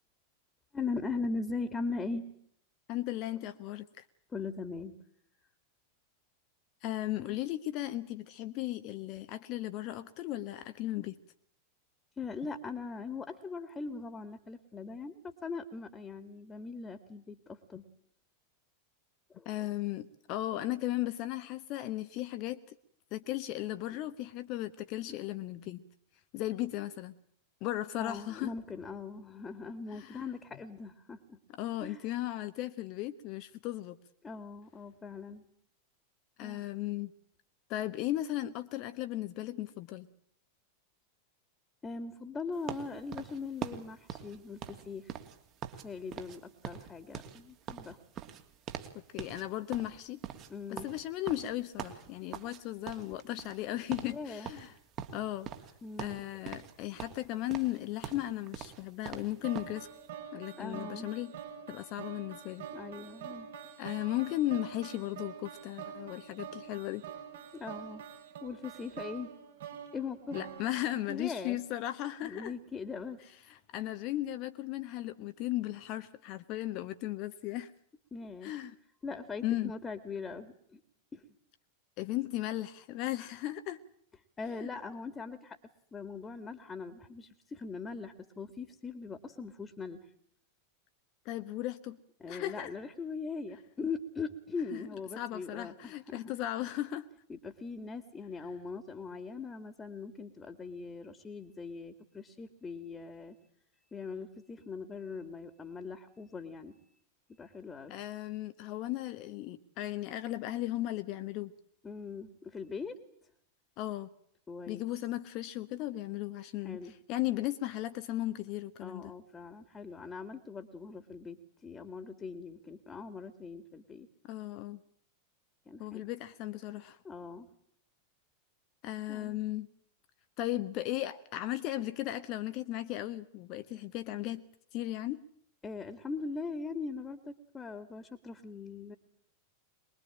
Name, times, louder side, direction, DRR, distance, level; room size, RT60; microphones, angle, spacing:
voice 1, 0.7-2.2 4.3-4.9 7.2-7.4 12.2-17.9 19.3-19.5 23.9-24.0 25.1-25.2 28.0-31.4 31.8-32.1 34.2-35.4 36.4-36.6 41.8-45.1 45.8-48.0 50.5-50.9 54.1-54.5 55.8-56.4 60.6-61.1 62.7-63.5 67.5-68.1 68.4-69.3 69.9-70.4 71.1-71.6 72.2-73.2 73.8-73.9 78.1-78.5 79.0-80.8 81.1-81.2 84.4-85.6 85.9-90.1 92.2-96.4 97.3-103.4 103.9-106.8 107.4-107.9 111.8-113.0 114.5-114.9 116.6-116.9 118.8-124.1 125.7-126.0 127.0-127.5 129.1-129.4 135.6-139.0, left 4 dB, 15° left, 11 dB, 2.1 m, -41 dB
voice 2, 2.9-4.0 6.8-11.2 19.4-22.7 23.1-25.8 26.3-27.1 27.6-28.5 29.9-30.2 31.5-34.0 36.4-37.1 37.7-40.1 49.1-50.2 50.7-54.7 55.1-55.5 56.0-59.9 60.3-61.3 61.7-62.7 63.8-67.0 70.3-72.6 73.5-77.7 78.4-78.7 79.4-79.7 82.0-83.8 84.6-84.7 91.2-92.0 92.3-92.7 94.7-94.8 95.2-97.1 107.9-111.5 113.8-114.1 114.7-116.8 117.1-119.1 124.3-124.8 125.8-127.0 128.8-129.7 130.4-134.4 134.7-135.2, left 15 dB, 40° left, 11 dB, 1.1 m, -36 dB
sound 1, 42.7-45.9 46.1-46.4 46.6-48.9 49.2-49.4 49.7-52.6 52.9-53.7 53.9-54.2 54.4-55.7 56.0-56.7 57.0-59.8, right 9 dB, 35° right, 2.8 m, -43 dB
sound 2, 59.4-71.6, right 8 dB, 60° right, 5.0 m, -46 dB
23.5 x 22.5 x 8.9 m, 0.68 s
figure-of-eight pair, 90°, 0 cm